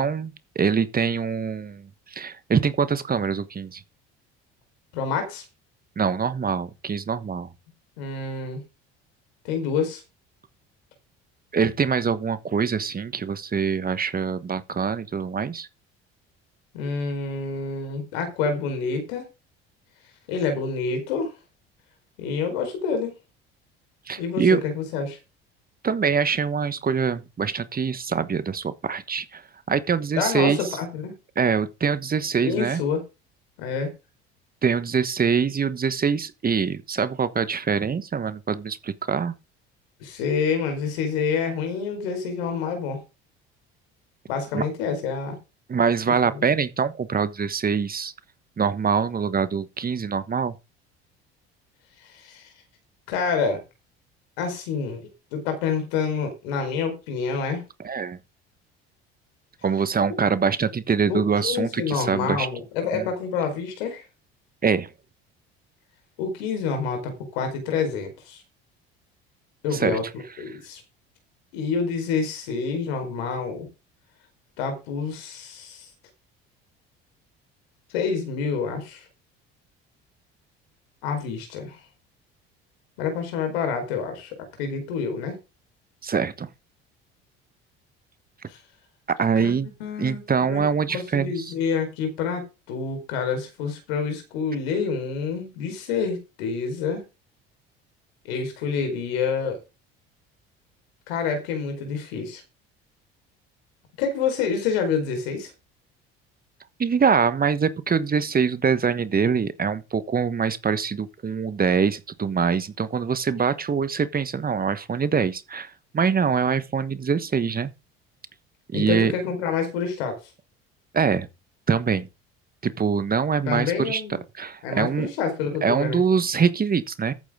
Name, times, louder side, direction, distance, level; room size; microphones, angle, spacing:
voice 1, 0.0-3.8 6.0-7.5 11.5-15.7 24.1-24.6 25.8-29.4 29.7-30.7 31.4-32.8 34.6-39.3 44.5-44.6 45.7-48.1 48.6-50.5 57.8-58.2 59.6-62.5 62.9-63.0 64.6-64.9 69.7-70.0 86.0-86.5 89.2-89.7 90.0-91.5 106.8-117.7 118.7-119.1 120.9-121.3 121.7-122.1 122.6-124.0 124.4-125.1 125.6-127.1, right 6 dB, 30° right, 1.3 m, -24 dB
voice 2, 4.9-5.4 8.0-8.6 9.4-10.0 16.7-19.2 20.3-21.3 22.2-23.1 24.2-25.2 30.2-31.1 32.4-33.0 33.6-33.9 40.0-43.0 44.3-45.4 46.2-46.5 52.1-52.5 53.1-53.6 54.4-55.0 55.3-57.6 61.1-64.0 66.2-68.4 69.6-70.8 71.5-73.7 74.6-75.9 77.9-79.0 81.0-81.8 83.0-85.4 88.5-88.6 89.4-90.6 90.9-97.0 98.2-99.6 101.1-102.4 104.0-105.5 118.7-120.2 123.5-124.2 124.6-126.0, left 5 dB, 80° left, 4.7 m, -27 dB
14.0 x 9.2 x 3.8 m
hypercardioid pair, 65°, 30 cm